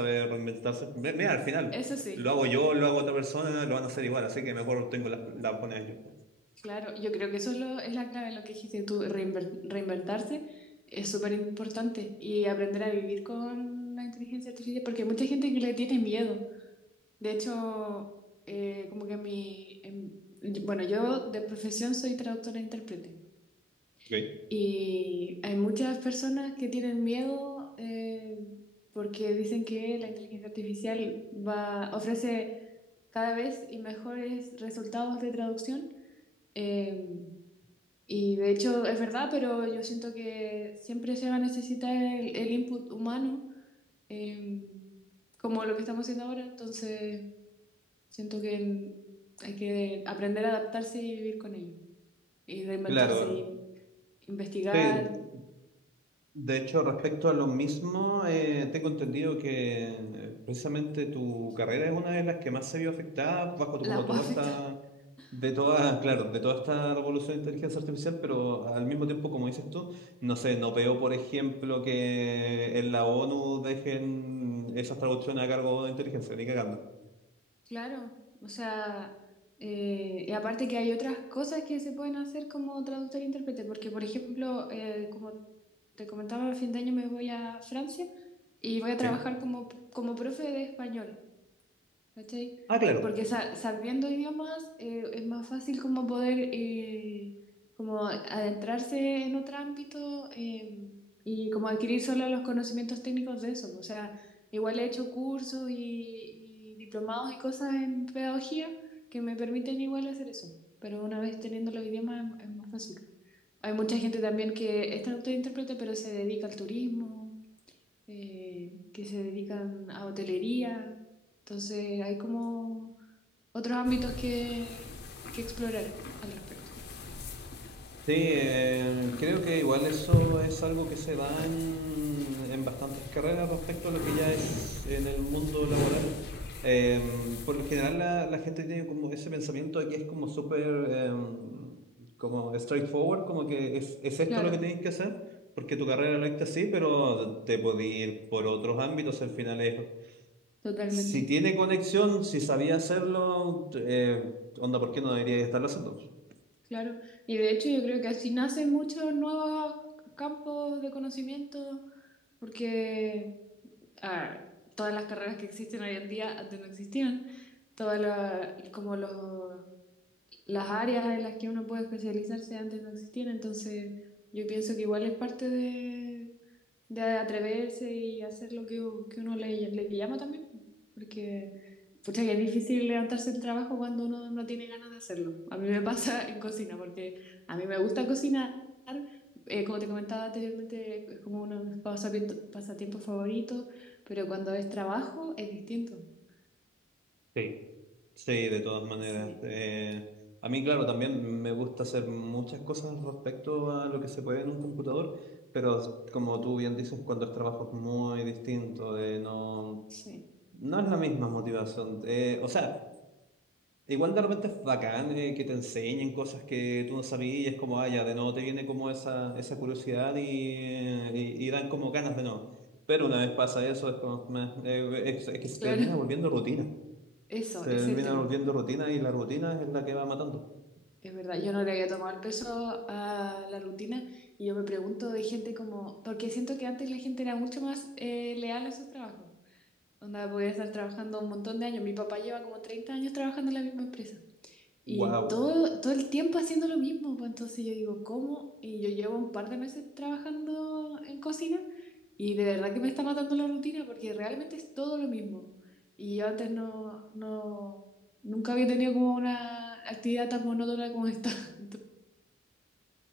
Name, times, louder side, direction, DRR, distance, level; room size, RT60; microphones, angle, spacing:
voice 1, 0.0-1.7 2.2-6.0 24.1-24.2 52.9-53.3 54.7-55.0 56.3-64.7 65.3-76.8 89.0-89.1 92.7-93.0 128.1-136.1 136.6-141.8 142.2-145.1 145.7-149.8 150.9-154.3 154.6-156.0 197.4-197.5 198.3-200.0 200.4-205.1 205.5-205.9 206.1-209.8 210.6-212.7 213.9-222.4 222.9-226.7 227.7-230.4 244.9-245.3, right 2 dB, 50° right, 9 dB, 0.6 m, -30 dB
voice 2, 1.7-2.2 6.6-16.4 17.2-18.0 18.5-20.1 20.4-23.1 24.0-24.1 24.5-28.5 29.0-32.5 33.1-35.8 36.6-37.3 38.1-43.4 44.1-44.8 45.4-47.2 48.2-48.9 49.4-51.8 52.5-53.4 54.3-55.1 63.8-64.6 65.2-65.3 77.7-78.1 78.4-79.1 79.6-85.3 86.0-88.1 88.6-89.7 89.9-91.1 92.2-92.5 93.0-97.3 97.8-101.0 101.3-104.3 104.5-108.7 109.1-110.5 110.8-112.9 113.6-117.3 118.1-121.0 121.5-122.9 123.5-124.9 125.3-125.9 126.2-126.6 144.3-144.6 150.6-151.3 156.7-159.7 160.2-161.8 162.4-163.3 164.0-164.4 164.8-167.5 167.8-168.5 168.7-169.6 170.5-173.9 174.3-176.3 176.9-180.4 181.0-181.7 182.0-188.5 188.9-189.0 189.5-196.0 199.2-199.4 209.9-210.2 225.6-225.9 227.3-228.3 231.0-239.3 240.0-244.1 244.4-251.9 252.2-255.5 256.0-257.9 258.2-261.8, equal, 5° left, 3 dB, 0.5 m, -33 dB
sound 1, 123.8-137.9, left 2 dB, 50° left, 0.6 m, -37 dB
8.3 x 4.7 x 4.3 m, 0.98 s
head